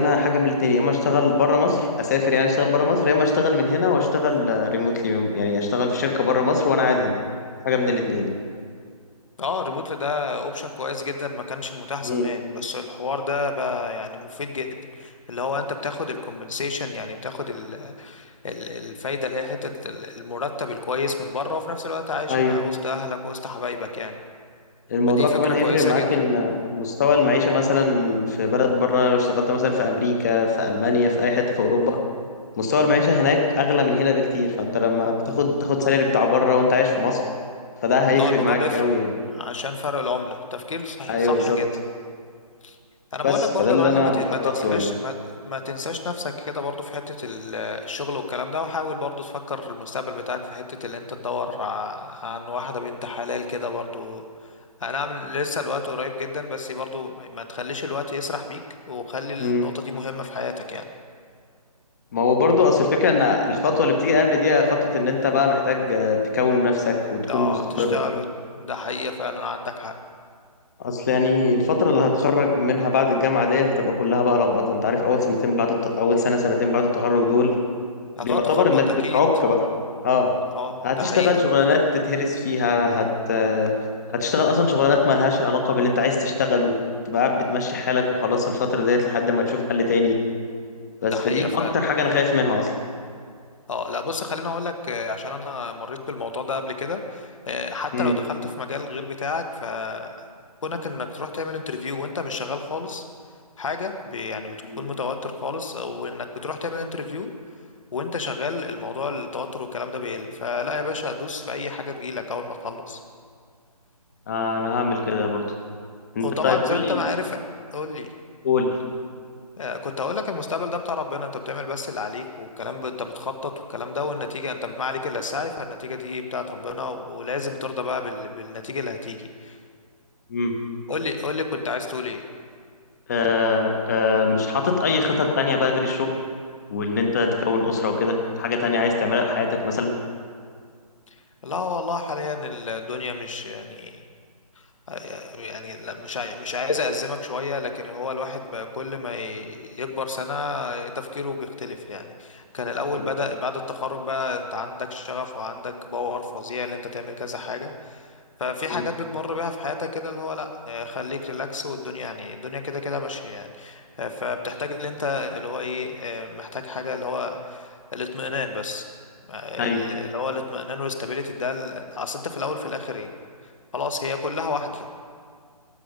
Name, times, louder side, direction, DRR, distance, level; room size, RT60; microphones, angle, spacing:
voice 1, 0.0-7.2 7.6-8.3 12.0-12.2 22.3-22.6 24.9-32.0 32.6-37.2 37.8-39.1 41.1-41.6 43.2-44.9 59.4-59.6 62.1-68.0 70.8-77.5 78.2-79.6 80.0-80.3 80.8-83.7 84.1-86.7 87.0-90.2 91.0-92.7 97.9-98.1 104.7-104.8 114.3-115.4 116.1-117.0 118.4-118.7 130.3-130.5 133.1-136.2 136.7-139.9 158.7-158.8 169.6-169.8, left 4 dB, 25° left, 3 dB, 1.2 m, -21 dB
voice 2, 9.4-24.2 25.2-26.0 31.8-32.0 38.2-38.9 39.3-41.6 42.6-42.8 43.1-45.1 45.4-54.5 54.8-58.6 58.9-60.9 67.3-68.2 68.6-69.9 78.2-79.2 80.5-81.3 83.4-83.5 91.0-91.7 93.7-100.2 100.6-103.0 103.6-107.3 107.9-113.0 116.2-117.4 117.7-118.1 119.6-129.6 130.9-132.2 137.4-137.5 141.4-144.0 144.9-158.0 158.4-168.8 169.3-173.1 173.7-174.9, left 4 dB, 55° left, 6 dB, 1.4 m, -30 dB
14.0 x 13.5 x 5.2 m, 2.1 s
figure-of-eight pair, 165°, 20 cm